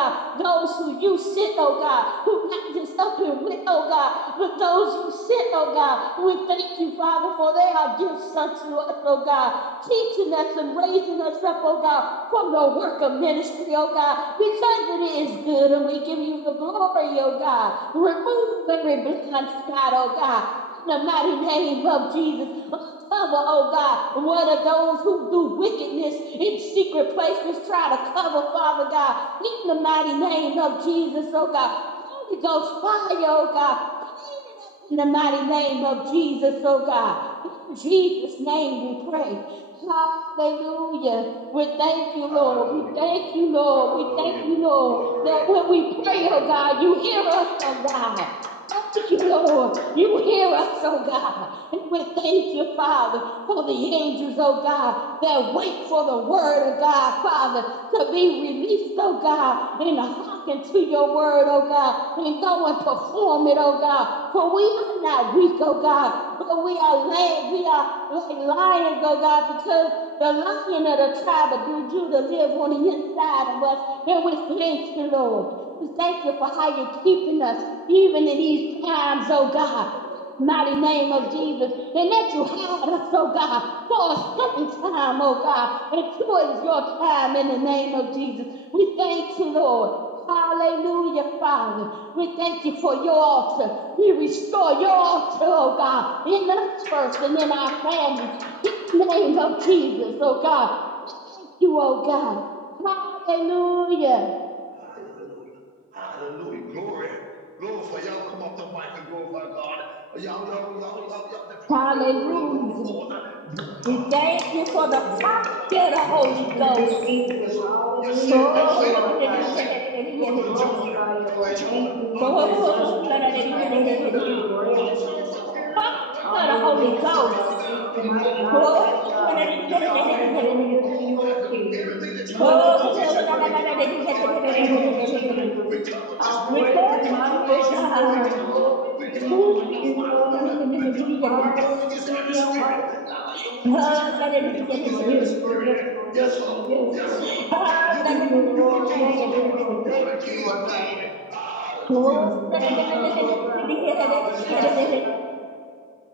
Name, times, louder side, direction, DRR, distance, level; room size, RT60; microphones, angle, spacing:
voice 1, 0.0-9.5 9.8-12.0 12.3-20.4 20.8-31.7 32.0-33.8 34.0-37.2 37.4-41.2 41.5-45.0 45.2-48.3 48.7-49.7 50.0-54.9 55.2-57.6 57.9-64.1 64.3-66.1 66.4-69.9 70.2-75.4 75.8-77.6 77.9-79.9 80.4-81.7 81.9-83.6 83.9-88.4 88.7-89.9 90.3-91.9 92.1-98.3 98.9-100.7 101.0-102.4 102.8-104.3 111.7-112.9 113.9-115.4 115.7-116.8 118.3-120.4 122.2-124.4 125.8-125.9 126.3-127.3 128.5-128.9 129.3-130.7 132.4-135.5 136.5-138.4 139.3-139.6 140.3-141.5 143.3-145.3 147.2-149.8 151.9-155.0, right 2 dB, 20° right, 3 dB, 0.5 m, -21 dB
voice 2, 42.3-43.0 43.7-44.5 44.9-45.5 46.0-46.5 47.3-49.9 77.8-78.2 79.8-80.3 81.1-81.7 96.8-99.7 104.7-105.6 105.9-107.3 107.6-114.1 114.4-117.0 117.4-117.7 118.0-119.0 119.3-119.8 120.2-152.3 152.6-153.4 154.3-155.0, right 2 dB, 40° right, 2 dB, 1.1 m, -33 dB
voice 3, 116.5-119.5 120.1-122.8 123.5-125.1 125.4-125.6 126.2-129.5 129.9-131.9 132.3-135.7 136.2-140.4 141.2-143.0 144.4-147.2 148.0-150.9 152.0-155.1, right 2 dB, 60° right, 1 dB, 1.6 m, -23 dB
11.0 x 8.6 x 4.8 m, 2.2 s
head